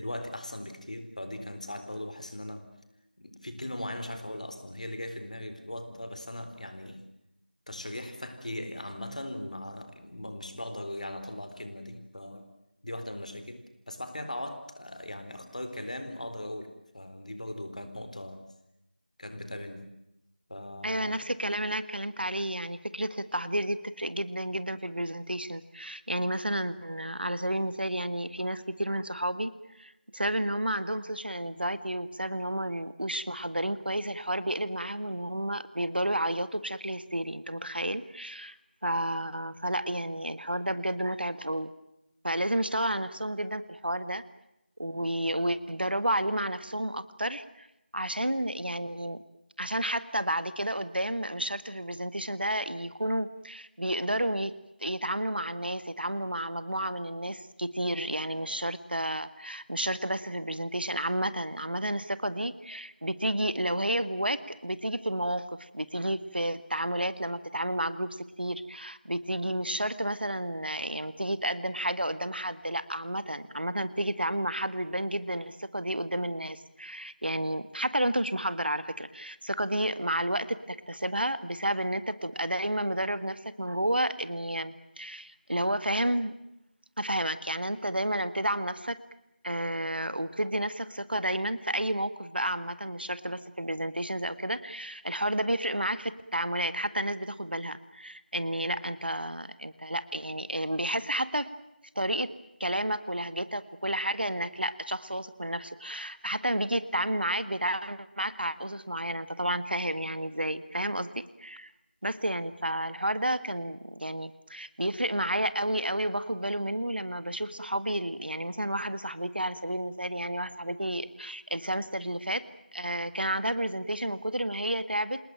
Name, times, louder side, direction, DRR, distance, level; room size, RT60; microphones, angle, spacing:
voice 1, 0.0-2.7 3.2-7.0 7.7-12.5 12.8-18.5 19.2-19.9 20.5-21.2, left 1 dB, 45° left, 8 dB, 4.0 m, -39 dB
voice 2, 20.8-29.5 29.8-38.6 38.8-41.7 42.2-44.2 44.8-47.7 47.9-49.2 49.6-86.4 87.0-89.0 89.4-101.5 102.0-102.3 102.6-111.7 112.0-122.4 122.7-125.2, right 1 dB, 65° right, 13 dB, 1.9 m, -31 dB
28.0 x 20.0 x 9.0 m, 0.89 s
figure-of-eight pair, 170°, 6 cm